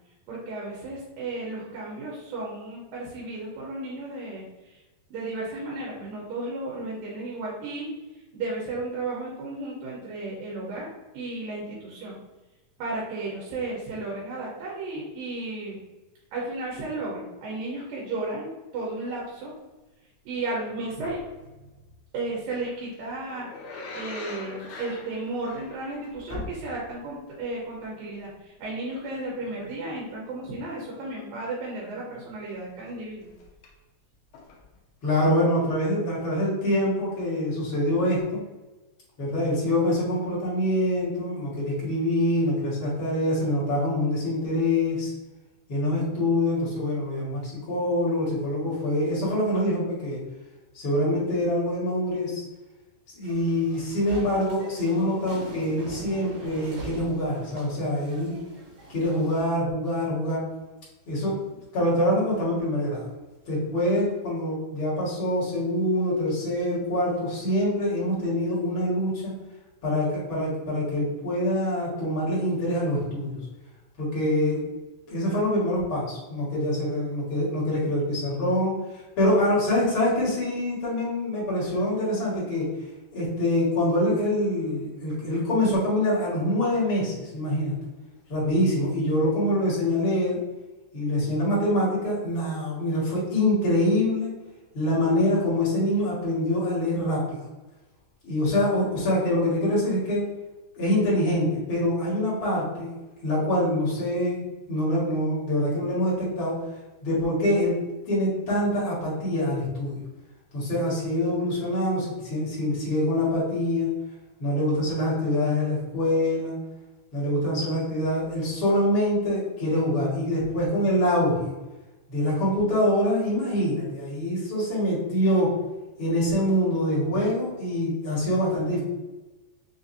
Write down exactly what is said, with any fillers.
porque a veces eh, los cambios son percibidos por los niños de, de diversas maneras, pues no todos lo, lo entienden igual y debe ser un trabajo en conjunto entre el hogar y la institución para que ellos se, se logren adaptar y, y al final se logren. Hay niños que lloran todo un lapso y a los meses eh, se les quita eh, el temor de entrar a la institución y se adaptan con, eh, con tranquilidad. Hay niños que desde el primer día entran como si nada, eso también va a depender de la personalidad de cada individuo. Claro, bueno, a través, a través del tiempo que sucedió esto, ¿verdad? Él siguió con ese comportamiento, no quería escribir, no quería hacer las tareas, se le notaba como un desinterés en los estudios, entonces bueno, lo llamó al psicólogo, el psicólogo fue, eso fue lo que nos dijo, porque seguramente era algo de madurez, y sin embargo, sí hemos notado que él siempre quiere jugar, ¿sabes? O sea, él quiere jugar, jugar, jugar, eso, claro, está hablando cuando estaba en primer grado. Después, cuando ya pasó segundo, tercer, cuarto, siempre hemos tenido una lucha para, para, para que él pueda tomarle interés a los estudios. Porque ese fue los primeros pasos. No quería, hacer, no quería, no quería escribir el pizarrón. Pero, ¿sabes, ¿sabes qué sí también me pareció interesante? Que este, cuando él, él, él, él comenzó a caminar a los nueve meses, imagínate, rapidísimo. Y yo, como lo enseñé a leer, y le enseñé la matemática, nah, mira, fue increíble la manera como ese niño aprendió a leer rápido. Y o sea, o, o sea, que lo que te quiero decir es que es inteligente, pero hay una parte, la cual no sé, no, no, de verdad que no lo hemos detectado, de por qué él tiene tanta apatía al estudio. Entonces así ha ido evolucionando, si, si, sigue con la apatía, no le gusta hacer las actividades en la escuela, no le gusta hacer las actividades, él solamente quiere jugar. Y después con el auge de las computadoras, imagínate, ahí eso se metió en ese mundo de juego y ha sido bastante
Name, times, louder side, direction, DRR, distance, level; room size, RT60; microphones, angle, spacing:
voice 1, 0.3-4.8 5.1-10.9 11.1-12.2 12.8-15.8 16.3-19.5 20.3-21.2 22.1-33.3, right 2 dB, 85° right, -4 dB, 2.6 m, -34 dB
sound 1, 21.0-21.4 22.9-27.1 27.4-27.5 33.3-33.7 34.3-34.8 35.6-35.7, left 3 dB, 75° left, 1.9 m, -40 dB
voice 2, 35.0-38.2 39.2-45.1 45.7-50.2 50.7-52.4 53.1-58.3 58.9-60.4 61.1-61.3 61.7-63.0 63.5-69.3 69.8-73.4 74.0-74.6 75.1-82.7 83.1-87.7 88.3-90.4 90.9-94.3 94.7-97.4 98.2-100.2 100.8-102.9 103.2-106.5 107.0-107.7 108.1-110.0 110.5-113.9 114.4-116.6 117.1-121.5 122.1-125.5 126.0-128.8, left 1 dB, 45° left, -7 dB, 1.9 m, -25 dB
sound 2, 53.2-59.4, right 3 dB, 65° right, 2.6 m, -41 dB
5.6 x 2.6 x 2.6 m, 1.1 s
omnidirectional pair, 3.9 m